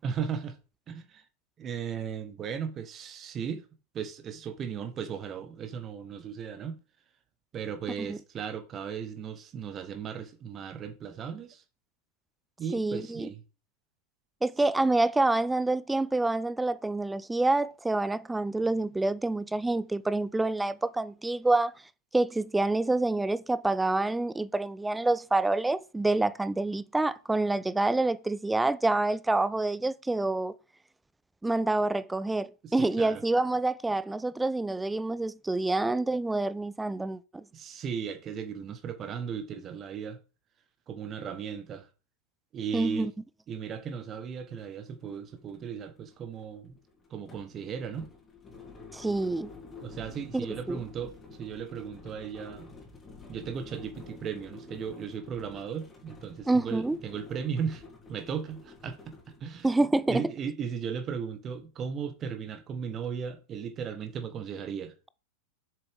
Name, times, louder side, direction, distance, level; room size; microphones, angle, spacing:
voice 1, 0.0-0.6 0.9-1.2 1.6-3.6 3.9-6.8 7.5-11.6 12.6-13.4 32.6-33.2 37.5-40.2 40.9-41.9 42.5-43.1 43.5-46.8 47.1-48.1 49.8-52.7 53.3-57.8 58.1-59.1 59.4-59.7 60.1-64.9, right 7 dB, 30° right, 1.0 m, -36 dB
voice 2, 12.7-13.3 14.4-21.7 22.1-30.5 31.4-37.4 42.7-43.1 48.9-49.5 50.7-50.8 56.5-57.0 59.6-60.2, right 2 dB, 5° right, 0.5 m, -27 dB
sound 1, 44.6-44.7 45.0-59.8, left 3 dB, 20° left, 2.6 m, -50 dB
7.6 x 6.8 x 3.5 m
figure-of-eight pair, 90°, 0 cm